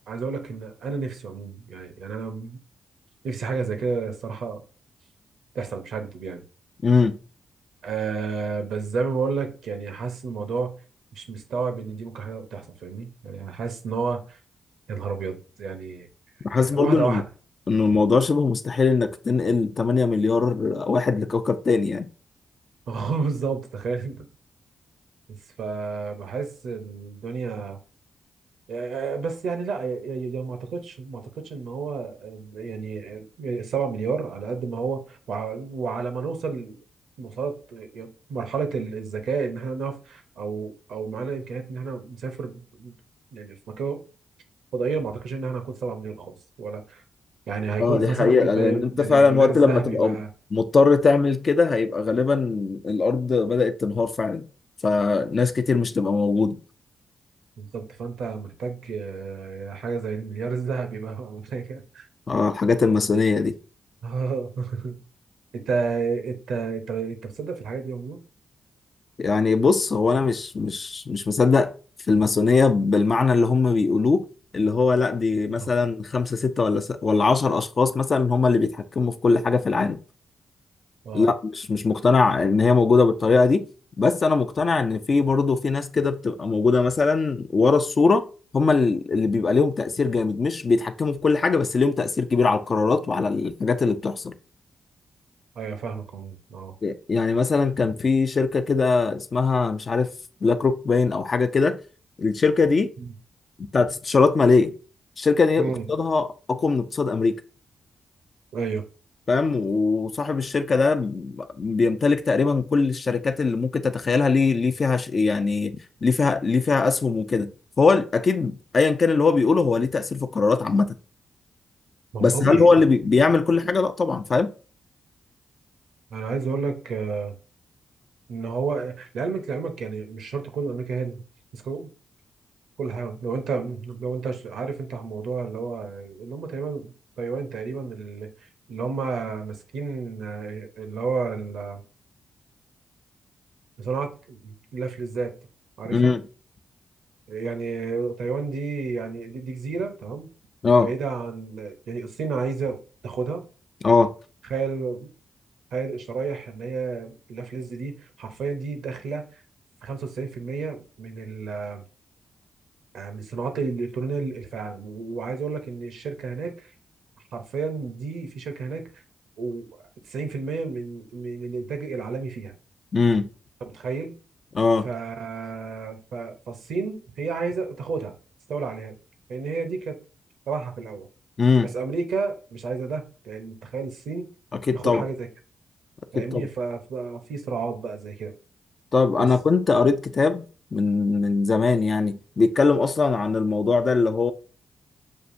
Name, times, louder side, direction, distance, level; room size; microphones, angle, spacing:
voice 1, 0.1-2.6 3.2-4.6 5.5-6.4 7.8-10.8 11.1-14.4 14.9-16.1 16.5-17.2 22.9-24.3 25.3-27.8 28.7-36.8 37.2-42.9 43.3-44.0 44.7-47.0 47.5-50.3 57.6-62.1 64.0-65.0 65.5-68.2 75.5-75.7 81.0-81.3 95.6-96.7 103.0-103.1 105.6-105.9 108.5-108.8 122.1-122.7 126.1-127.4 128.3-131.2 131.5-131.9 132.8-141.8 143.8-145.3 145.8-146.1 147.3-150.3 150.8-153.4 154.5-155.1 155.7-159.4 159.8-161.9 162.9-166.7 167.3-168.8 169.4-169.7 170.1-172.5 173.6-174.1 174.8-178.1 178.5-179.0 179.3-180.0 180.5-181.1 181.6-184.3 184.7-185.3 186.1-188.3 189.2-189.3, right 5 dB, 75° right, 0.6 m, -31 dB
voice 2, 6.8-7.2 16.4-17.2 17.7-22.1 47.8-50.2 50.5-54.4 54.8-56.6 62.3-63.6 69.2-71.7 72.1-74.3 74.5-80.0 81.1-83.7 84.0-88.3 88.5-94.3 96.8-100.1 100.4-101.8 102.2-102.9 103.6-104.8 105.2-107.3 109.3-117.5 117.8-120.9 122.2-124.5 145.9-146.2 150.6-150.9 153.8-154.1 172.9-173.3 174.5-174.9 181.4-181.7 184.7-185.1 186.1-186.5 188.9-190.5 190.7-194.3, left 4 dB, 50° left, 0.4 m, -21 dB
6.4 x 2.4 x 2.5 m
hypercardioid pair, 40°, 0 cm